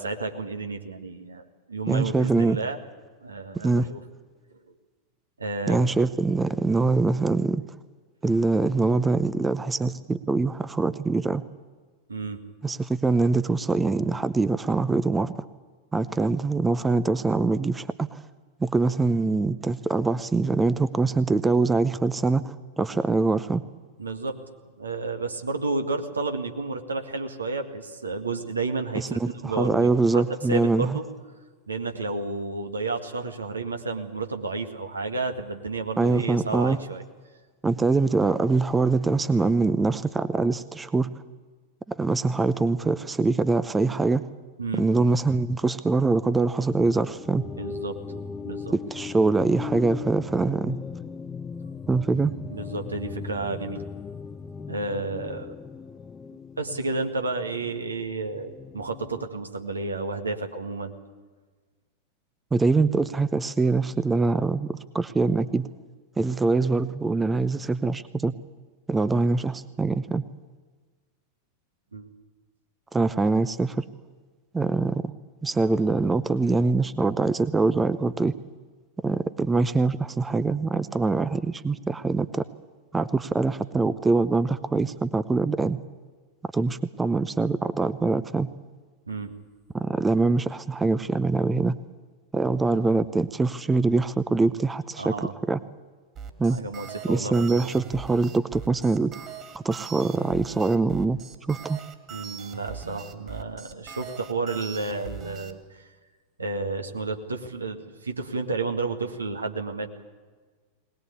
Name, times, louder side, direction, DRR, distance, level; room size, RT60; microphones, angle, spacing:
voice 1, 0.0-2.8 3.2-4.0 5.4-5.9 12.1-12.4 24.0-24.4 24.8-30.2 30.5-31.1 31.7-37.0 44.6-44.9 47.6-48.0 48.4-48.7 52.1-53.9 54.7-55.5 56.3-60.9 71.9-72.1 89.1-89.3 95.0-95.4 96.5-97.6 102.1-105.9 106.4-109.9, right 3 dB, 75° right, 4 dB, 2.0 m, -31 dB
voice 2, 1.9-2.6 3.6-3.9 5.7-7.6 8.2-11.4 12.6-15.3 15.9-18.2 18.6-23.6 28.9-31.0 36.0-36.8 37.6-41.1 41.9-44.2 44.8-47.4 48.7-50.8 51.9-52.3 62.5-65.7 66.2-68.3 68.9-70.2 72.9-73.8 74.5-75.1 75.4-78.3 79.0-82.4 82.9-85.8 86.5-88.5 89.7-91.8 92.3-95.6 96.4-96.6 97.1-99.1 99.5-101.2 101.5-101.8, right 3 dB, 10° right, 14 dB, 0.7 m, -24 dB
sound 1, 46.6-59.2, left 5 dB, 20° left, 0.9 m, -38 dB
sound 2, 96.2-105.5, right 7 dB, 30° right, 2.7 m, -41 dB
20.5 x 20.0 x 8.4 m, 1.4 s
figure-of-eight pair, 90°, 0 cm